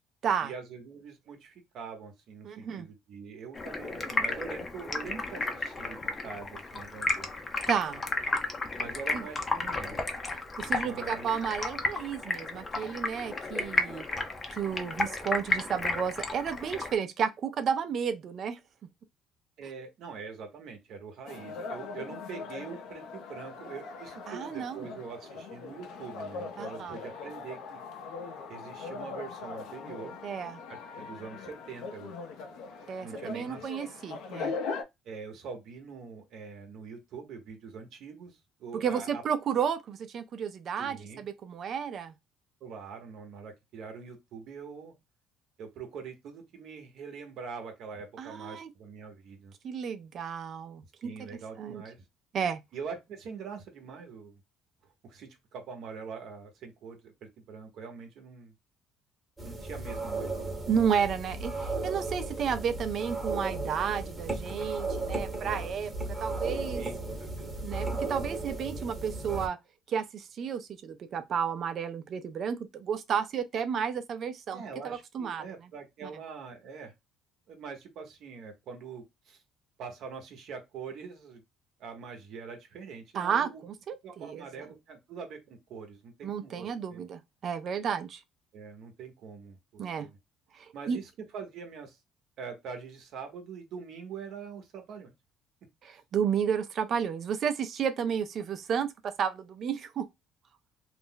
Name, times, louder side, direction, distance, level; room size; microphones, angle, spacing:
voice 1, 0.4-7.3 8.8-10.0 10.8-11.3 19.6-27.8 28.5-30.2 30.7-32.1 33.0-33.9 35.0-39.2 40.8-41.2 42.6-44.9 45.6-49.5 51.0-52.1 52.7-54.4 55.0-58.5 59.4-60.5 65.4-65.7 66.7-67.5 67.9-68.0 74.5-76.9 77.5-79.4 79.8-81.4 81.8-83.6 84.0-87.0 88.5-90.2 90.7-92.0 92.4-95.1, right 5 dB, 65° right, 0.9 m, -44 dB
voice 2, 2.4-2.9 7.7-8.0 9.1-9.2 10.6-14.1 14.5-18.6 24.3-24.9 26.6-27.0 30.2-30.6 32.9-34.5 38.7-42.1 48.2-48.7 49.6-51.1 51.6-51.8 52.3-52.6 60.7-65.9 66.2-66.8 67.6-69.6 69.9-75.4 83.1-84.4 86.2-88.2 89.8-90.1 90.5-91.0 95.8-100.1, right 7 dB, 45° right, 0.5 m, -32 dB
Stream, 3.5-16.9, left 3 dB, 25° left, 0.6 m, -33 dB
Blue Mosque, 21.3-34.8, left 4 dB, 75° left, 0.6 m, -40 dB
sound 1, 59.4-69.5, right 3 dB, 10° right, 0.9 m, -35 dB
2.5 x 2.1 x 3.7 m
cardioid pair, 130°, 0 cm